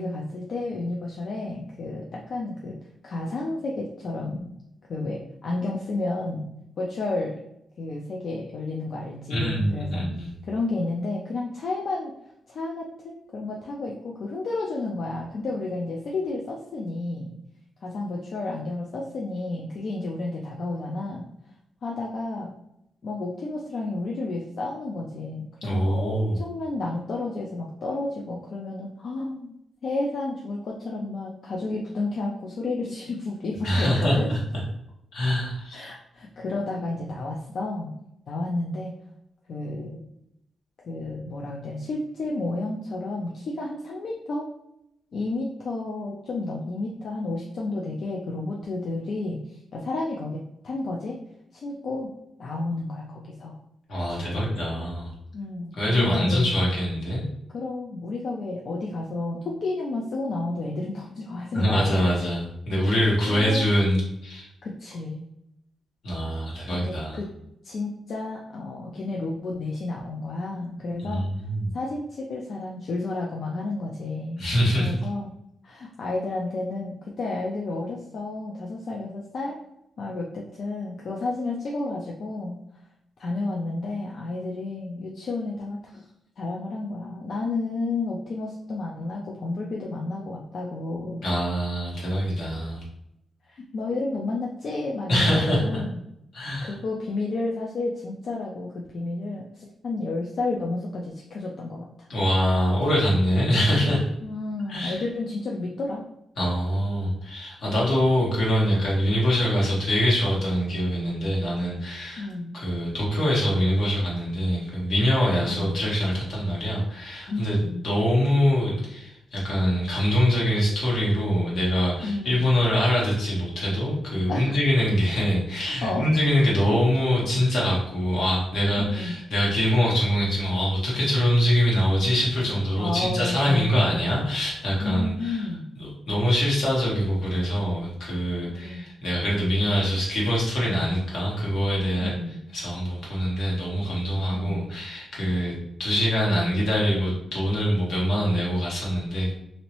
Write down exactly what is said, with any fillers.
갔을 때 유니버셜에 그 약간 그 가상 세계처럼 그 왜 안경 쓰면 버추얼 그 세계 열리는 거 알지? 음, 그래서 음, 그런 게 있는데 그냥 차에만 차 같은 그런 거 타고 있고 그 흔들어 주는 거야. 근데 우리가 이제 쓰리디를 썼으니 가상 버추얼 안경을 썼으니 그게 이제 우리한테 다가오잖아. 하다가 막 옵티머스랑이 우리를 위해서 싸우는 거지. 음. 그러면 오, 엄청난 낭떠러지에서 막 떨어지고 그러면은 세상 죽을 것처럼 막 가족이 부둥켜 안고 소리를 지르고 우리 막 그랬거든. 그러다가 이제 나왔어. 나왔는데 그, 그 뭐라 그래 실제 모형처럼 키가 한 삼 미터? 이 미터 좀 넘, 이 미터 한 오십 정도 되게 그 로봇들이 그러니까 사람이 거기 탄 거지? 신고 나오는 거야, 거기서. 와, 대박이다. 음, 그 애들 우리가 완전 왜, 좋아했겠는데? 그럼 우리가 왜 어디 가서 토끼 인형만 쓰고 나와도 애들은 너무 맞아, 좋아하잖아. 맞아. 근데 우리를 근데 구해준, 그치. 아, 근데 그 대박이다. 진짜 어 걔네 로봇 넷이 나온 거야. 그래서 음. 사진 찍을 사람 줄 서라고 막 하는 거지. 그래서 아이들한테는 그때 아이들이 어렸어. 다섯 살, 여섯 살? 막 롯데튼 그거 사진을 찍어가지고 다녀왔는데 아이들이 유치원에다가 다 자랑을 한 거야. 나는 옵티머스도 만나고 범블비도 만나고 왔다고. 아, 대박이다. 너희들은 못 만났지? 막 이래가지고 그거 비밀을 사실 진짜라고 그 비밀을 한 열 살 넘어서까지 지켜줬던 것 같아. 와, 오래 갔네. 음, 애들은 진짜로 믿더라. 어, 아, 나도 그런 약간 유니버셜 가서 되게 좋았던 기억이 있는데 나는 음, 그 도쿄에서 유니버셜 갔는데 그 미녀와 야수 어트랙션을 탔단 말이야. 근데 음, 너무 약간 감동적인 스토리로 내가 음. 일본어를 알아듣지 못해도 그 움직이는 게 어, 움직이는 게 너무 진짜 같고 아 내가 음, 내가 길공학 전공했지만 아, 어떻게 저런 움직임이 나오지 싶을 정도로 진짜 어, 사람인 거 어, 아니야? 약간 음, 너- 너무 실사적이고 그래서 그 그치. 내가 그래도 미녀아저씨 기본 스토리는 아니까 그거에 음, 대해서 한번 보는데 너무 감동하고 음. 그 두 시간 안 기다리고 돈을 뭐 몇만 원 내고 갔었는데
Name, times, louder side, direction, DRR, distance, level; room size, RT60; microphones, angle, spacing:
voice 1, 0.0-2.8 3.0-4.5 4.9-6.5 6.8-7.4 7.8-12.1 12.5-17.3 17.8-21.2 21.8-22.5 23.0-29.6 29.8-34.3 35.7-37.9 38.3-38.9 39.5-40.0 40.8-44.5 45.1-51.2 51.5-52.1 52.4-53.6 54.3-54.5 55.3-56.5 57.5-62.0 63.3-63.7 64.6-65.2 66.7-67.3 67.6-71.2 71.7-74.4 74.8-75.3 75.6-79.6 80.0-82.6 83.2-86.1 86.4-91.2 93.5-96.0 96.6-102.1 104.2-106.1 112.2-112.5 115.5-115.8 117.3-117.8 122.0-122.4 124.3-124.6 125.8-126.1 126.7-126.8 128.8-129.2 132.8-134.1 134.8-135.7 138.5-138.8 142.0-142.4 144.3-144.7 145.3-145.6, left 2 dB, 60° left, -2 dB, 0.4 m, -31 dB
voice 2, 9.3-10.3 25.6-26.4 33.6-34.6 35.1-35.8 53.9-55.1 55.8-57.2 61.5-64.5 66.0-67.2 71.0-71.7 74.4-75.0 91.2-92.8 95.1-95.8 96.3-96.7 102.1-104.0 104.7-105.0 106.4-117.6 117.8-135.5 135.7-142.1 142.5-149.3, equal, 80° left, -4 dB, 1.3 m, -24 dB
3.0 x 2.7 x 2.9 m, 0.81 s
cardioid pair, 120°, 0 cm